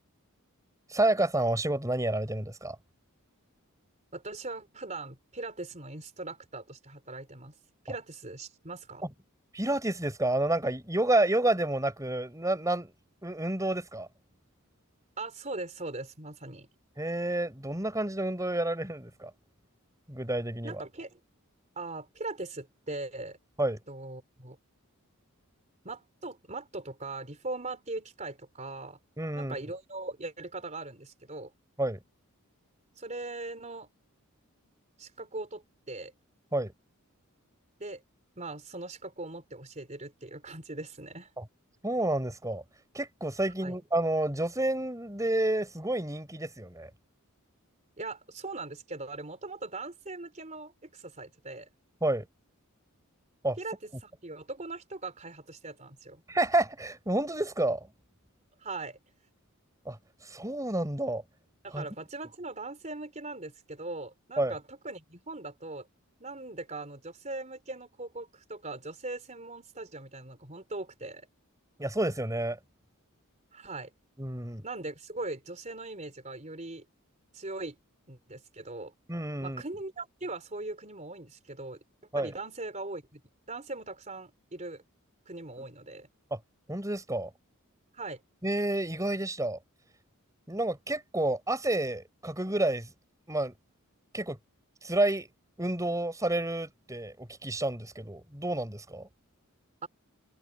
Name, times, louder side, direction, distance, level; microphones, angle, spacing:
voice 1, 0.9-2.8 9.5-12.9 13.2-14.1 17.0-19.3 20.1-20.8 23.6-23.8 29.2-29.6 31.8-32.0 36.5-36.7 41.4-41.5 41.8-42.6 42.9-46.9 52.0-52.3 53.4-53.6 56.3-57.9 59.9-61.2 61.7-61.8 64.4-64.5 71.8-72.6 74.2-74.6 79.1-79.6 82.1-82.3 86.3-86.4 86.7-87.3 88.4-89.6 90.5-92.9 93.3-93.5 94.1-94.4 94.8-95.3 95.6-99.1, right 1 dB, 15° right, 5.2 m, -29 dB
voice 2, 4.1-7.5 7.8-9.1 15.2-16.7 20.6-21.2 21.8-23.4 23.9-24.6 25.8-29.0 29.3-31.5 33.0-33.9 35.0-36.1 37.8-38.0 38.4-41.3 43.6-43.7 48.0-51.7 53.6-56.2 58.6-59.0 61.6-65.9 66.2-71.3 73.5-73.9 74.6-76.8 77.3-77.8 78.1-78.9 79.4-81.8 82.1-83.2 83.5-84.8 85.3-86.1 87.9-88.2 99.8-99.9, right 2 dB, 35° right, 4.3 m, -40 dB
head